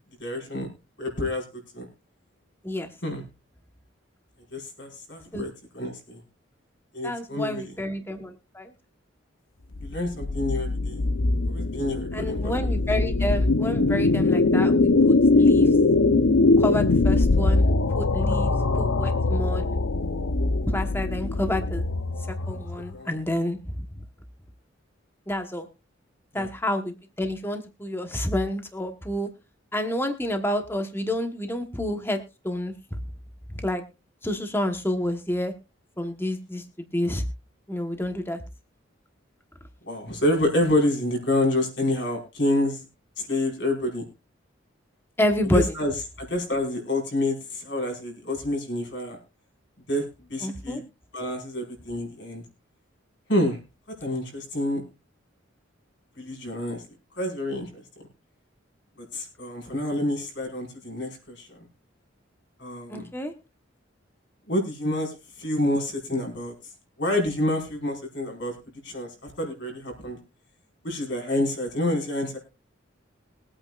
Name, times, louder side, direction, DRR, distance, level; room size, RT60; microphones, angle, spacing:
voice 1, 0.2-0.7 1.0-1.5 1.7-1.9 3.0-3.2 4.5-6.2 6.9-7.8 9.8-11.1 11.5-12.5 22.9-23.2 26.3-26.5 39.8-42.9 43.3-44.1 45.5-49.2 49.9-50.8 51.1-52.4 53.3-53.6 54.0-54.8 56.2-56.8 57.1-57.8 59.0-61.6 62.6-63.1 64.5-66.5 67.0-68.5 68.8-70.2 70.8-72.4, left 1 dB, 60° left, 1 dB, 5.0 m, -28 dB
voice 2, 7.0-8.7 12.1-15.7 16.6-17.7 17.9-18.5 18.8-19.6 20.7-21.8 22.3-23.7 25.3-25.7 26.3-29.3 29.7-32.2 32.4-32.7 33.6-33.8 34.2-35.5 36.0-37.2 37.7-38.4 45.2-45.7 50.4-50.8 62.9-63.3, left 1 dB, 10° left, 6 dB, 1.2 m, -29 dB
sound 1, 9.7-22.9, left 3 dB, 80° left, 0.8 m, -22 dB
22.5 x 8.8 x 2.5 m, 0.28 s
head